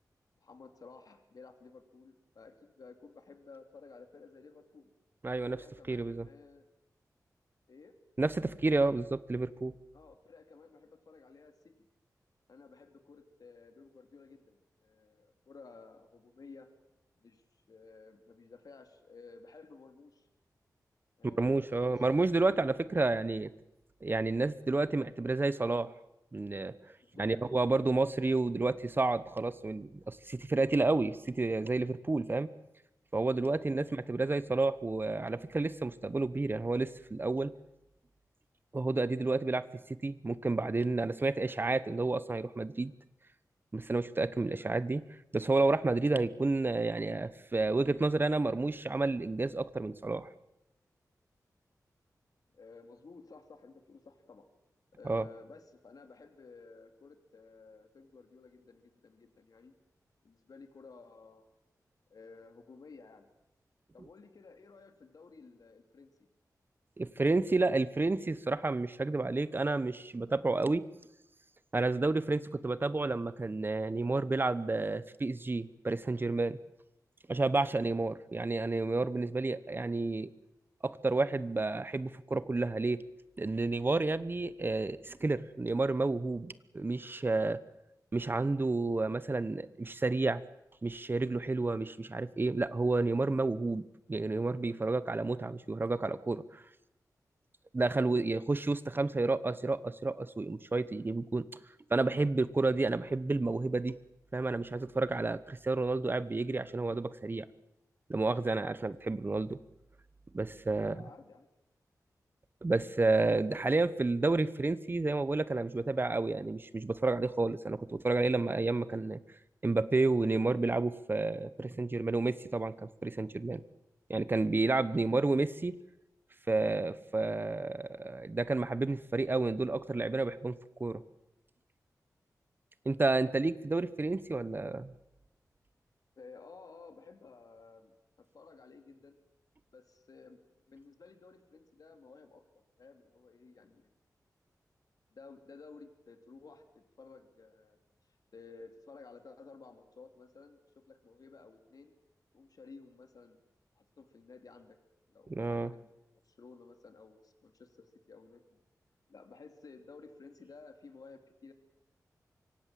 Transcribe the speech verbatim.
محمد صلاح بيلعب في ليفربول، فاكيد هيكون بحب اتفرج على فرقه زي ليفربول. ايوه نفس فرقه تفكيري بالظبط. كمان ايه. نفس تفكيري اه بالظبط ليفربول. اه فرقه كمان بحب اتفرج عليها السيتي. انا بحب كره آه، بيب جوارديولا جدا. آه، كره هجوميه، مش آه، ما بيدافعش. آه، بحب مرموش. آه، مرموش اه مرموش مرموش دلوقتي على فكرة يعني، يعني الناس دلوقتي معتبراه زي صلاح إن- يعني هو برضو مصري ودلوقتي صعد خلاص من اصل السيتي فرقة تقيلة قوي، السيتي زي ليفربول فاهم. فهو دلوقتي الناس معتبراه زي صلاح، وعلى فكرة لسه مستقبله كبير يعني، هو لسه في الأول. وهو ده دلوقتي بيلعب في السيتي، ممكن بعدين أنا سمعت إشاعات إن هو أصلا هيروح مدريد، بس انا مش متاكد من الاشاعات دي. بس هو لو راح مدريد هيكون آه، يعني في وجهه نظري انا مرموش عمل انجاز اكتر من صلاح. آه، مظبوط، صح صح، انت بتقول صح طبعا. اه. آه، بس فانا بحب آه، كره آه، بيب جوارديولا جدا جدا جدا يعني. بالنسبه لي كره آه، هجوميه يعني. طب قول لي كده، ايه رايك في الدوري ال- الفرنسي؟ الفرنسي، لا الفرنسي الصراحه مش هكدب عليك انا مش بتابعه قوي. انا الدوري الفرنسي كنت بتابعه لما كان آه، نيمار بيلعب آه، في بي اس جي باريس سان جيرمان، عشان بعشق نيمار يعني. أنا نيمار بالنسبه لي يعني اكتر واحد بحبه في الكوره كلها. ليه؟ لان نيمار يا ابني آه، سكيلر، نيمار موهوب، مش آه، مش عنده آه، مثلا مش سريع، مش رجله حلوه، مش مش عارف ايه، لا هو نيمار موهوب يعني. نيمار بيفرجك على متعه، مش بيفرجك على كوره. دخل و- يخش وسط خمسه يرقص يرقص يرقص ويقوم شايط يجيب الجون. فانا بحب الكوره دي، انا بحب الموهبه دي فاهم. انا مش عايز اتفرج على كريستيانو رونالدو قاعد بيجري عشان هو يا دوبك سريع. لا مؤاخذة أنا عارف إنك بتحب رونالدو، بس لا عادي عادي. بس ده حاليا في الدوري الفرنسي زي ما بقول لك أنا مش بتابع قوي يعني، مش مش بتفرج عليه خالص. أنا كنت بتفرج عليه لما أيام ما كان إمبابي ونيمار بيلعبوا في باريس سان جيرمان، وميسي طبعا كان في باريس سان جيرمان. يعني كان بيلعب نيمار وميسي ف ف ده كان محببني في الفريق قوي، دول أكتر لاعبين أنا بحبهم في الكورة. أنت أنت ليك في الدوري الفرنسي ولا؟ اه اه آه، بحب آه، اتفرج عليه جدا. بس آه، بالنسبه لي الدوري الفرنسي ده مواهب اكتر، فاهم اللي هو ايه يعني. ده ده دوري تروح تتفرج آه، ت- تتفرج على ثلاث اربع ماتشات مثلا، تشوف لك موهبه او اتنين، تقوم شاريهم مثلا، حاططهم في النادي عندك. لو آه. مثلا برشلونه مثلا او مانشستر سيتي او يونايتد. لا، بحس الدوري الفرنسي ده فيه مواهب كتير.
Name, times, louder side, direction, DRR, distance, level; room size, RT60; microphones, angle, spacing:
voice 1, 0.4-4.9 5.5-6.7 7.7-7.9 9.9-11.8 12.5-16.7 17.2-20.3 21.2-22.1 27.0-27.3 52.5-54.5 54.9-59.7 60.2-61.5 62.1-63.3 63.9-66.1 77.6-77.9 110.7-111.5 124.9-125.0 136.2-139.2 139.7-140.4 140.7-142.4 142.8-143.9 145.1-147.8 148.3-151.9 152.3-153.4 153.8-154.8 155.1-155.9 156.2-158.6 159.1-161.5, left 4 dB, 65° left, 7 dB, 2.8 m, -54 dB
voice 2, 5.2-5.6 5.9-6.3 8.2-9.7 21.2-23.5 24.0-25.9 26.3-26.7 27.2-32.5 33.1-37.5 38.7-42.9 43.7-45.0 45.3-50.3 55.0-55.2 67.0-70.8 71.7-76.6 77.3-80.3 80.8-83.0 83.4-87.6 88.1-90.4 90.8-93.8 94.1-96.6 97.7-101.4 101.9-104.0 104.3-107.5 108.1-109.6 110.3-110.9 112.6-119.2 119.6-123.6 124.1-125.7 126.5-131.0 132.8-134.9 155.3-155.7, right 3 dB, 30° right, 15 dB, 1.0 m, -30 dB
25.0 x 24.0 x 7.7 m, 0.91 s
wide cardioid pair, 80°, 7 cm